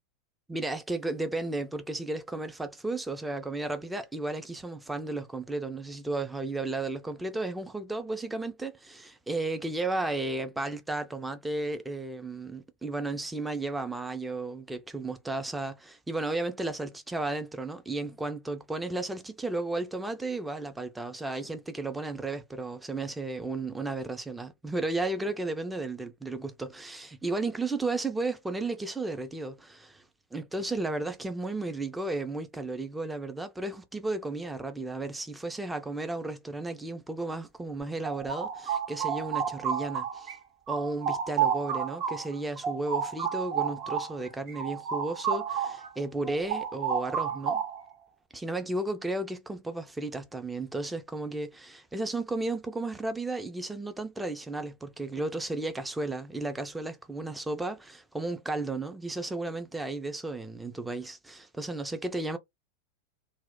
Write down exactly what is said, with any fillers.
Mira, es que co- depende, porque si quieres comer fat foods, o sea, comida rápida, igual aquí somos fan de los completos. No sé si tú has oído hablar de los completos. Es un hot dog, básicamente, eh, que lleva eh, palta, tomate, em, y bueno, encima lleva mayo, ketchup, mostaza, y bueno, obviamente la salchicha va adentro, ¿no? Y en cuanto pones la salchicha, luego va el tomate y va la palta. O sea, hay gente que lo pone al revés, pero se me hace un- una aberración, ¿ah? Pero ya yo creo que depende del, del del gusto. Igual incluso tú a veces puedes ponerle queso derretido. Entonces, la verdad es que es muy, muy rico, es muy calórico, la verdad, pero es un tipo de comida rápida. A ver, si fueses a comer a un restaurante aquí un poco más, como más elaborado, que se llama una chorrillana o un bistec a lo pobre, ¿no? Que sería su huevo frito con un trozo de carne bien jugoso, eh, puré o arroz, ¿no? Si no me equivoco, creo que es con papas fritas también. Entonces, como que esas son comidas un poco más rápidas y quizás no tan tradicionales, porque lo otro sería cazuela. Y la cazuela es como una sopa, como un caldo, ¿no? Quizás seguramente hay de eso en, en tu país. Entonces, no sé qué te llama.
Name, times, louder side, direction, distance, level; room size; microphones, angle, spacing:
voice 1, 0.5-30.0 30.3-40.4 40.7-47.6 48.3-62.4, right 2 dB, 5° right, 0.4 m, -34 dB
sound 1, 37.8-40.4 40.7-45.9 46.2-47.9, right 7 dB, 40° right, 0.7 m, -31 dB
2.2 x 2.0 x 3.7 m
figure-of-eight pair, 90°, 0 cm